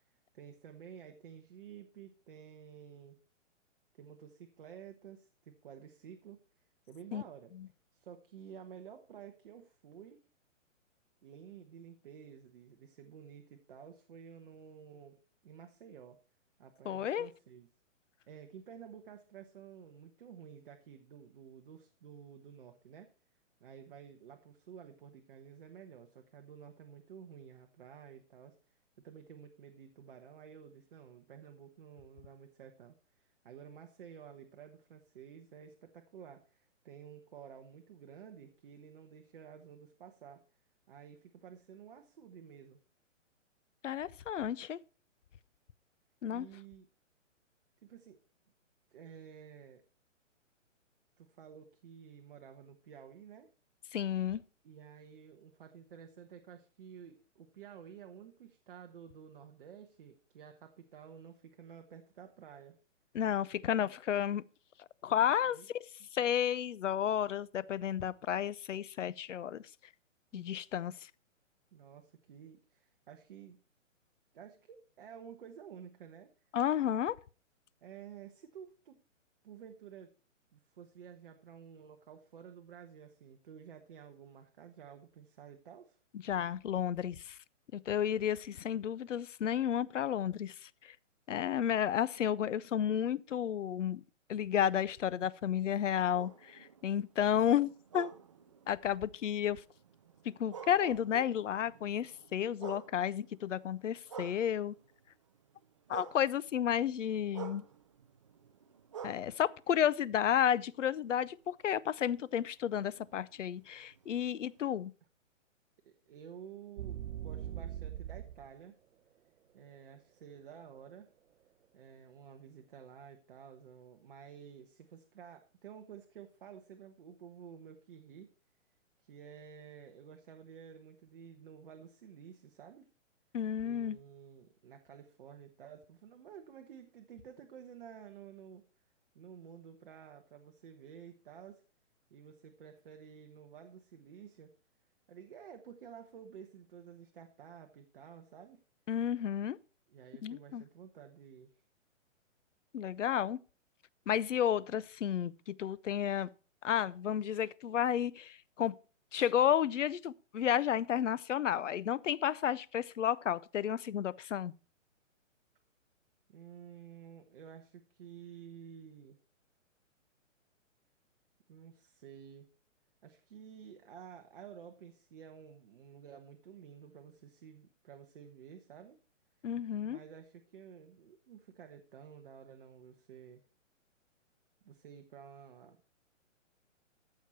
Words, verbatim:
Tem isso também, aí tem Jeep, tem, tem motocicletas, tipo quadriciclo. É bem da hora. Só que a melhor praia que eu fui, lim- de limpeza, de, de ser bonito e tal, foi no, em Maceió, a Praia dos Foi? Franceses. É, aqui em Pernambuco as praias são muito ruins daqui do, do, do, do, do norte, né? Aí vai lá pro sul, ali Porto de Galinhas é melhor, só que a do norte é muito ruim, a praia e tal. Eu também tenho muito medo de tubarão, aí eu disse, não, Pernambuco não, não dá muito certo não. Agora Maceió ali, Praia do Francês, é espetacular. Tem um coral muito grande que ele não deixa as ondas passar. Aí fica parecendo um açude mesmo. Interessante. Não. E, tipo assim, é, tu falou que morava no Piauí, né? Sim. E aí, um fato interessante é que eu acho que o Piauí é o único estado do Nordeste que a capital não fica na- perto da praia. Não, fica não, fica quase seis horas, dependendo da praia, seis, sete horas de distância. Nossa, que acho que acho que é uma coisa única, né? Aham. É, se tu, tu porventura fosse viajar para um local fora do Brasil, assim, tu já tem algo marcado, já algo pensado e tal? Já, Londres. Eu, eu iria, assim, sem dúvidas nenhuma para Londres. É, me- assim, eu, go- eu sou muito ligada à história da família real. Então, acaba que eu fico querendo, né, ir lá conhecer os locais em que tudo aconteceu. Uma coisa assim mais de é, só por curiosidade, curiosidade, porque eu passei muito tempo estudando essa parte aí. E, e tu? Eu gosto bastante da Itália, é, acho que seria da hora. É, uma visita lá e tal, ou- mas se fosse pra. Tem uma coisa que eu falo, sempre o povo meio que ri, que é. Eu gostava de, muito de ir no Vale do Silício, sabe? Hum, Em, na Califórnia e tal. Eu falei, mas como é que tem, tem tanta coisa na, no, no, no mundo pra, pra você ver e tal, e você prefere ir no Vale do Silício? Eu digo, é, porque lá foi o berço de todas as startups e tal, sabe? uhum, E aí eu tenho uhum, bastante vontade de ir. legal. Mas e outra, assim, que tu tenha. Ah, vamos dizer que tu vai. com- Chegou o dia de tu viajar internacional, aí não tem passagem para esse local, tu teria uma segunda opção? Hum, eu acho que. Não sei. Acho que a, a Europa em si é um, um lugar muito lindo para você se para você ver, sabe? Uhum, Mas acho que não ficaria tão da hora não você você ir para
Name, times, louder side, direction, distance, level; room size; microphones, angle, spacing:
voice 1, 0.1-3.2 3.9-6.4 6.9-7.5 7.9-10.2 11.2-16.2 16.6-17.7 18.3-23.1 23.6-28.6 29.0-40.4 40.9-42.8 46.3-46.9 47.8-48.2 48.9-49.8 51.2-53.5 54.6-62.8 65.5-65.7 66.0-66.1 70.3-70.5 71.7-73.6 74.3-76.3 77.8-79.0 79.4-80.2 80.5-86.0 115.8-118.8 119.5-121.1 121.7-128.3 129.0-132.9 133.6-138.7 139.1-141.6 142.1-144.6 145.1-148.6 149.9-151.5 166.3-169.2 171.5-172.5 173.0-179.0 179.8-183.4 184.6-185.8, right 8 dB, 45° right, 1.2 m, -52 dB
voice 2, 16.8-17.3 43.8-44.8 46.2-46.5 53.9-54.4 63.1-64.4 65.0-65.8 66.1-69.6 70.3-70.9 76.5-77.2 86.2-87.4 87.7-91.0 91.3-94.0 94.3-98.1 98.7-99.6 100.2-104.7 105.9-107.6 109.0-114.9 133.3-134.0 148.9-149.6 150.2-150.6 152.7-153.4 154.1-156.3 156.6-158.7 159.1-164.5 179.4-180.0, left 9 dB, 70° left, 0.7 m, -32 dB
sound 1, 95.8-105.0 105.3-110.6 111.1-114.6, right 7 dB, 25° right, 0.5 m, -51 dB
sound 2, 116.8-118.5, right 11 dB, 75° right, 0.6 m, -41 dB
14.5 x 6.5 x 4.4 m
hypercardioid pair, 160°, 39 cm